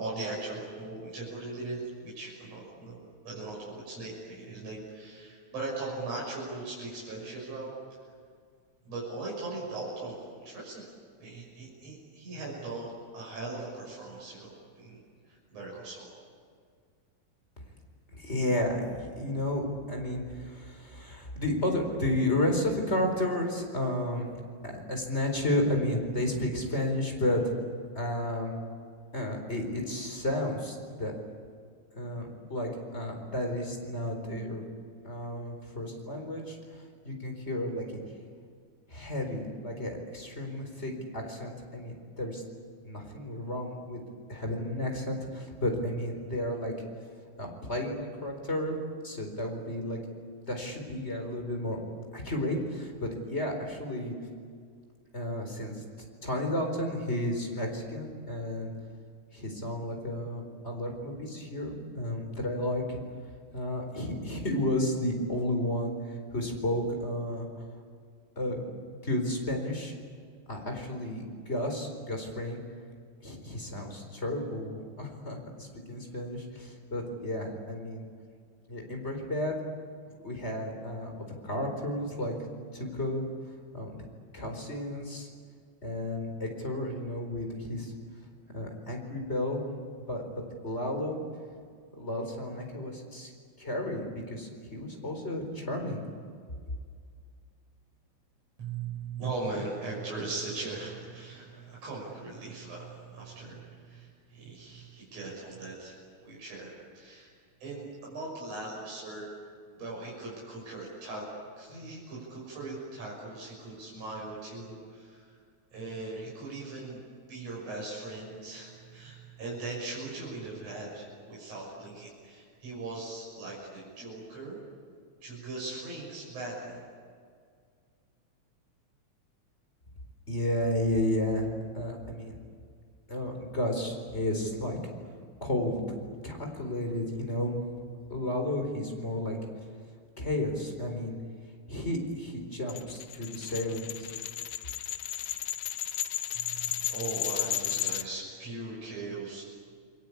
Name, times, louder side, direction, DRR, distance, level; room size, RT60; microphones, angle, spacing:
voice 1, 0.0-7.7 8.9-10.2 10.4-10.9 11.2-15.0 15.5-16.1 98.6-107.3 107.6-109.3 109.8-111.2 111.6-115.2 115.7-117.0 117.3-124.6 125.2-126.8 146.3-149.4, right 3 dB, 60° right, -5 dB, 7.5 m, -39 dB
voice 2, 18.1-24.3 24.6-27.4 27.9-28.5 29.1-31.1 31.9-34.6 35.0-36.6 37.0-38.0 38.9-42.4 42.8-44.0 44.3-46.7 47.4-48.8 49.0-50.0 50.4-51.8 52.1-54.1 55.1-55.7 56.2-58.7 59.3-63.0 63.5-67.5 68.4-68.6 69.0-69.9 70.5-72.6 73.2-78.0 78.7-79.5 80.1-82.4 82.7-83.2 83.7-84.0 84.3-85.3 85.8-87.9 88.5-89.6 90.0-91.2 91.9-93.3 93.6-96.1 130.3-131.5 131.7-132.3 133.1-134.9 135.4-135.8 136.2-137.6 138.1-139.4 140.2-141.2 141.7-144.1, left 1 dB, 20° left, 3 dB, 4.5 m, -32 dB
sound 1, 142.7-148.0, left 12 dB, 70° left, 1.5 m, -33 dB
29.5 x 22.0 x 8.6 m, 2.1 s
omnidirectional pair, 3.3 m